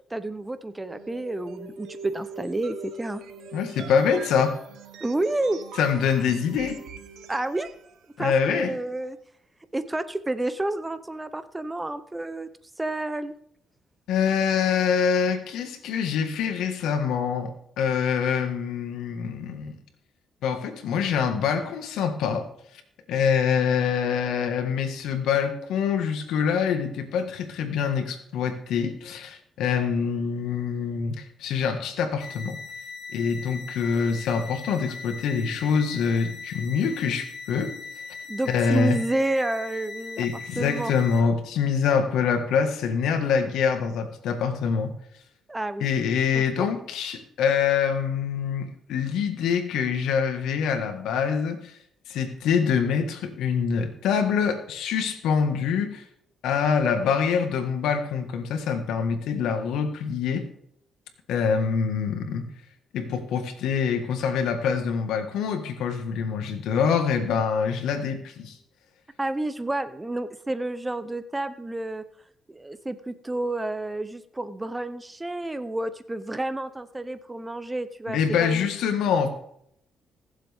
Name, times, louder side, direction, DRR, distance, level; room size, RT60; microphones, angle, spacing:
voice 1, 0.1-3.2 5.0-5.6 7.3-7.7 8.2-9.2 9.7-12.5 12.8-13.3 38.3-40.3 40.6-40.9 45.5-45.9 46.3-46.7 69.2-72.0 72.5-78.7, right 2 dB, 15° right, 12 dB, 0.8 m, -30 dB
sound 1, 0.8-7.9, right 4 dB, 80° right, 1.1 m, -42 dB
voice 2, 3.5-4.6 5.8-6.8 8.2-8.7 14.1-19.7 20.4-22.5 23.1-32.6 33.1-37.7 38.5-39.0 40.2-44.9 45.8-51.8 52.1-56.0 56.4-60.5 61.3-62.4 62.9-68.6 78.1-79.3, left 6 dB, 85° left, 6 dB, 1.7 m, -25 dB
sound 2, 32.2-41.2, left 4 dB, 65° left, 2.5 m, -40 dB
22.0 x 7.4 x 3.6 m, 0.72 s
cardioid pair, 90°, 0 cm